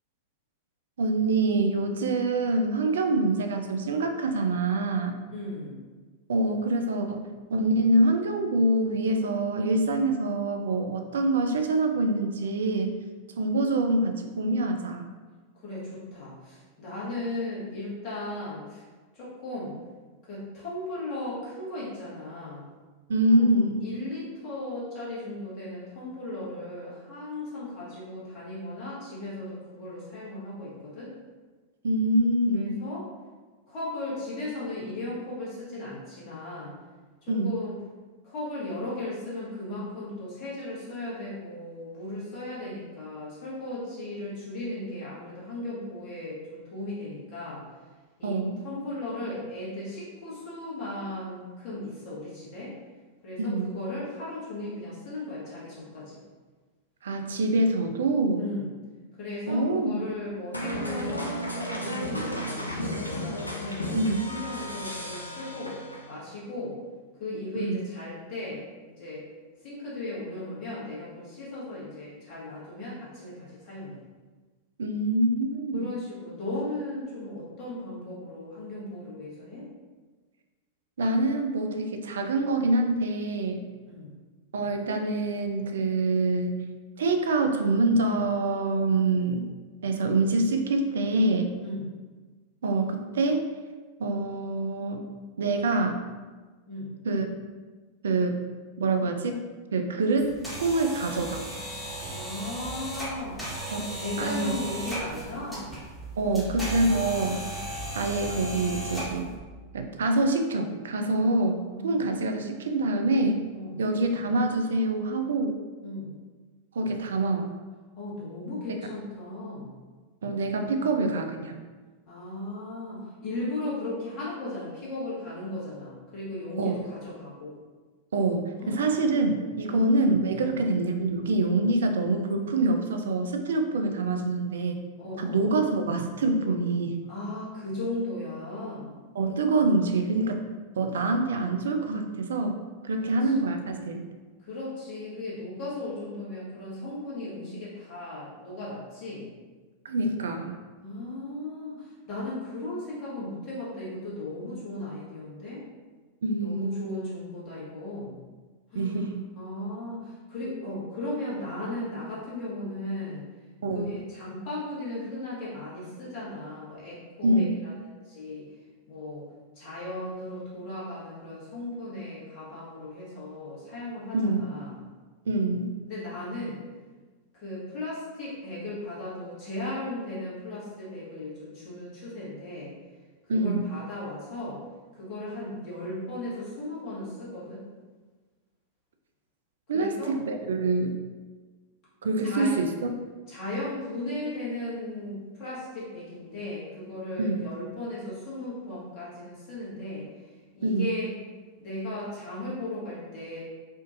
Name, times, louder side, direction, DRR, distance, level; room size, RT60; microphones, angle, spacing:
voice 1, 1.0-5.2 6.3-13.0 13.4-15.0 23.1-23.8 31.8-32.8 37.3-37.6 48.2-48.6 53.4-53.7 57.0-58.4 59.5-60.1 63.9-64.3 67.5-67.8 74.8-75.9 81.0-83.7 84.5-86.6 87.0-89.5 89.8-91.5 92.6-93.5 94.0-95.0 95.4-96.0 97.0-97.3 98.0-98.4 98.8-99.4 99.7-100.3 100.6-101.4 103.7-103.9 104.2-104.6 106.2-107.5 107.9-109.3 109.7-113.5 113.8-115.6 116.7-117.5 120.2-121.6 126.6-126.8 128.1-134.8 135.2-137.0 139.2-140.4 140.8-144.0 149.8-150.6 156.2-156.9 158.7-159.2 163.6-164.0 167.2-167.6 174.1-174.5 175.3-175.7 183.3-183.7 189.7-191.0 192.0-192.9 197.2-197.4 200.6-200.9, right 2 dB, 65° right, 5 dB, 0.3 m, -25 dB
voice 2, 5.3-5.8 15.6-18.8 19.1-19.7 20.2-22.7 23.3-23.5 23.8-31.1 32.5-33.0 33.7-36.7 37.2-37.7 38.2-47.6 48.2-48.4 48.6-52.7 53.2-56.2 58.4-58.7 59.1-64.0 64.3-66.8 67.2-69.2 69.6-74.0 75.7-79.7 83.9-84.1 91.6-91.9 96.7-96.9 102.1-105.6 111.7-112.4 113.5-113.8 115.8-116.2 117.9-119.8 122.1-127.5 128.6-129.1 129.6-130.0 130.4-130.5 135.0-135.5 137.1-139.0 143.0-143.3 144.4-149.3 150.8-155.6 156.4-158.2 158.7-163.2 163.7-167.7 168.0-168.4 168.9-169.2 169.5-174.7 175.9-176.6 177.3-182.7 183.3-184.6 184.9-187.6 189.7-190.1 192.2-192.5 193.3-201.1 201.6-203.4, left 1 dB, 45° left, -8 dB, 1.4 m, -36 dB
sound 1, 60.5-66.2, equal, 90° left, 0.4 m, -34 dB
motor adjustable bed, 100.2-109.4, right 1 dB, 5° left, 1.2 m, -36 dB
3.6 x 2.5 x 2.5 m, 1.3 s
figure-of-eight pair, 90°, 0 cm